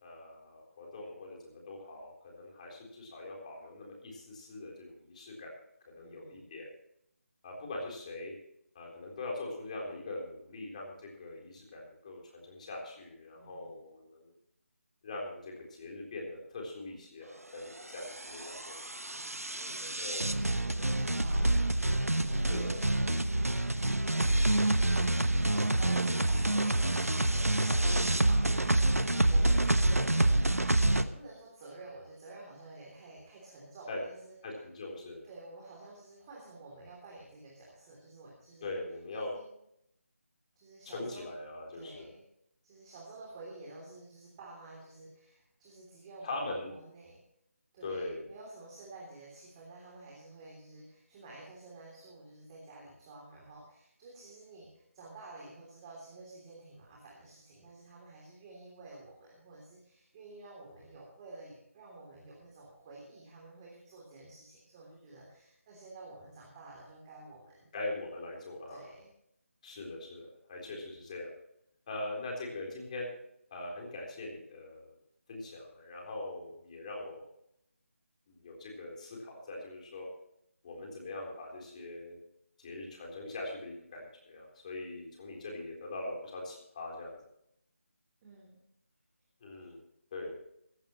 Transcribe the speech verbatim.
呃活动或者怎么都好，可能还是至少要保留那么一丝丝的这种仪式感，可能有一点啊、呃，不管是谁啊、呃，可能都要做出这样的一个努力，让这个仪式感能够传承下去，然后能让这个节日变得特殊一些，在这样的节日当中。对，我们要撑起来啊，就是就是小时候的回忆也都是就是爸妈就是就是即便我们在他们国内，对，没对有什么圣诞节的气氛，但他们还是会就是去买一棵圣诞树，就是在家里装，然后就是其实你长大了以后知道，其实那是一件挺麻烦的事情，但是他们还是愿意为了我们，或者是愿意让我们有为了让我们有那种回忆，他们会去做这件事情，所以我就觉得，那现在我们长大了，就该我们该我们来做啊。对。是的，是的，还确实是这样。呃，那这个今天呃很感谢你的分享，然后也让我嗯有这个思考在，就是说我们怎么样把这些节日传承下去的一个感觉啊，所以从你这里也得到了不少启发，这样子。嗯。嗯，对。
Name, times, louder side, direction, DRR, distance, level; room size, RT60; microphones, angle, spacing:
voice 1, 0.0-5.5 5.9-6.7 7.4-8.3 8.8-14.3 15.0-18.8 20.0-20.2 22.5-22.7 33.9-34.0 34.4-35.2 38.6-39.3 40.9-42.1 46.2-46.7 47.8-48.3 67.7-68.9 69.6-71.3 71.9-73.1 73.5-74.9 75.3-77.2 78.3-80.1 80.6-82.2 82.6-87.2 89.4-89.8 90.1-90.4, left 2 dB, 30° left, -1 dB, 3.8 m, -42 dB
voice 2, 6.0-6.4 13.3-13.7 19.1-23.5 24.0-24.5 25.1-30.7 31.0-34.4 35.2-38.7 39.1-39.5 40.5-41.3 41.7-42.2 42.6-47.2 47.7-67.7 68.7-69.1 88.2-88.6, right 2 dB, 20° right, -3 dB, 3.2 m, -51 dB
sound 1, 17.8-31.0, right 1 dB, 90° right, 1.1 m, -27 dB
17.0 x 15.0 x 3.1 m, 0.75 s
figure-of-eight pair, 160°, 8 cm